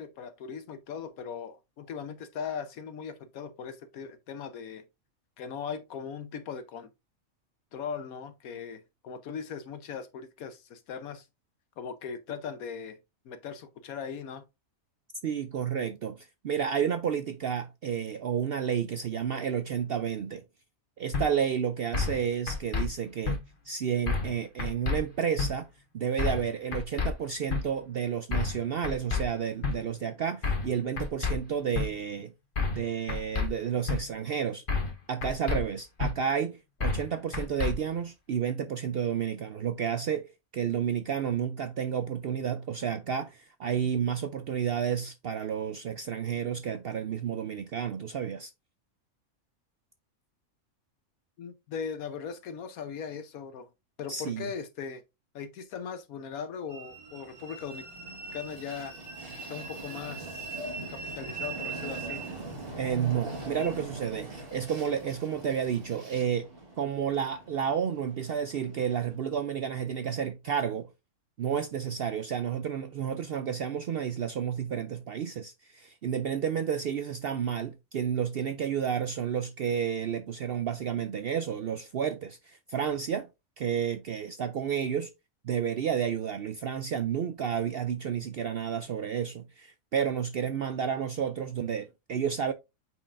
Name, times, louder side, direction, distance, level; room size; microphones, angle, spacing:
voice 1, 0.0-4.8 5.4-6.9 7.7-11.3 11.8-13.0 13.2-14.4 51.4-53.7 54.0-55.0 55.3-57.9 58.3-59.0 59.5-60.5 60.9-62.2, left 6 dB, 80° left, 1.2 m, -39 dB
voice 2, 15.2-20.4 21.0-23.4 23.6-25.7 25.9-32.3 32.7-34.6 35.1-48.5 54.1-54.5 62.8-66.5 66.8-70.9 71.4-83.3 83.6-85.1 85.4-92.5, right 8 dB, 70° right, 0.5 m, -31 dB
sound 1, 21.1-21.3 21.9-22.2 22.5-22.8 23.2-23.4 24.1-24.3 24.6-25.0 25.4-25.5 26.2-26.5 26.7-27.1 27.5-27.6 28.3-28.6 28.8-29.2 29.6-29.7 30.4-30.7 31.0-31.3 31.7-31.9 32.6-32.8 33.1-33.5 33.9-34.0 34.7-34.9 35.2-35.6 36.0-36.1 36.8-37.1 37.3-37.7, left 4 dB, 40° left, 1.1 m, -29 dB
Train, 56.7-69.2, right 3 dB, 40° right, 1.9 m, -41 dB
8.8 x 4.5 x 2.5 m
omnidirectional pair, 1.5 m